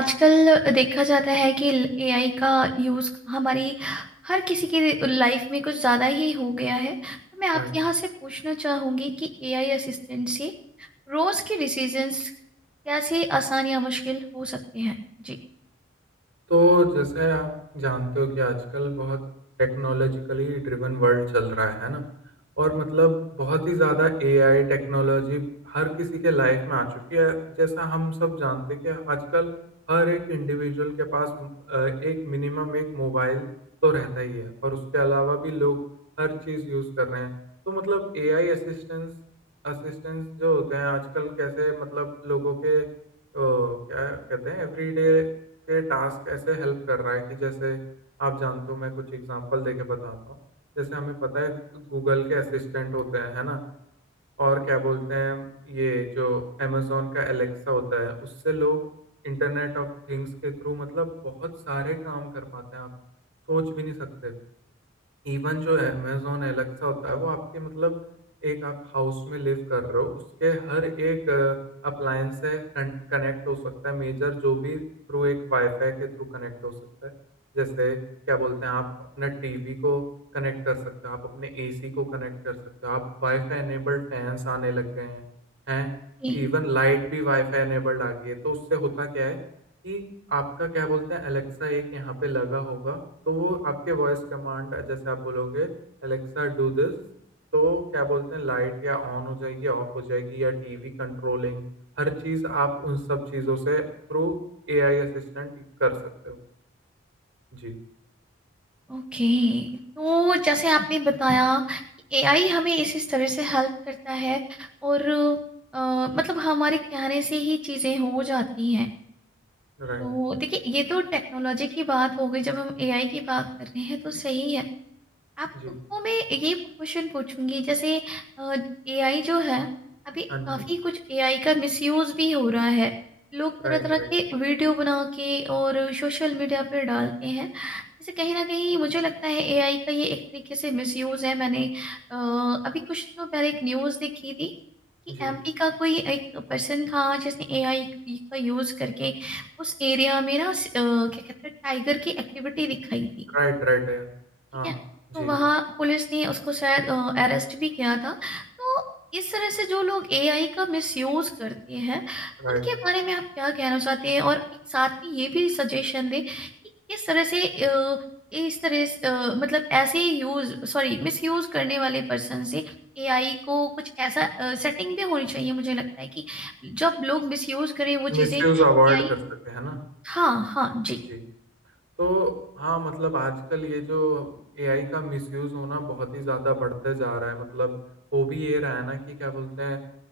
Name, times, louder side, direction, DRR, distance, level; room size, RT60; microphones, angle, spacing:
voice 1, 0.0-10.5 10.8-12.3 12.9-15.0 15.2-15.4 86.2-86.4 108.9-111.8 112.1-115.4 115.7-118.9 120.0-124.7 125.4-129.7 130.1-132.9 133.3-144.5 145.2-153.1 154.6-154.7 155.1-158.8 159.1-164.4 164.7-166.5 166.9-168.0 168.3-178.4 178.9-179.1 180.0-181.0, equal, 5° right, 2 dB, 1.3 m, -25 dB
voice 2, 16.5-19.2 19.6-22.0 22.6-29.5 29.9-33.5 33.8-35.8 36.2-37.3 37.7-39.1 39.6-42.9 43.3-45.3 45.7-47.8 48.2-50.4 50.8-53.6 54.4-58.9 59.2-62.9 63.5-64.0 64.2-64.3 65.2-68.0 68.4-71.6 71.8-73.6 73.8-74.8 75.1-76.7 77.0-77.1 77.5-78.0 78.3-78.8 79.2-80.0 80.3-80.8 81.0-82.6 82.8-85.2 85.7-85.9 86.3-89.4 89.8-90.0 90.3-95.7 96.0-96.9 97.5-101.6 102.0-103.8 104.1-104.4 104.7-105.5 105.8-106.0 106.2-106.4 107.5-107.8 119.8-120.1 125.5-125.8 130.3-130.6 133.6-134.1 145.1-145.3 153.3-154.1 154.5-154.7 155.1-155.3 162.4-162.6 178.1-179.2 179.5-179.8 181.1-181.2 182.0-184.3 184.6-187.7 188.1-189.8, right 2 dB, 75° right, 5 dB, 3.8 m, -25 dB
18.5 x 6.4 x 10.0 m, 0.75 s
head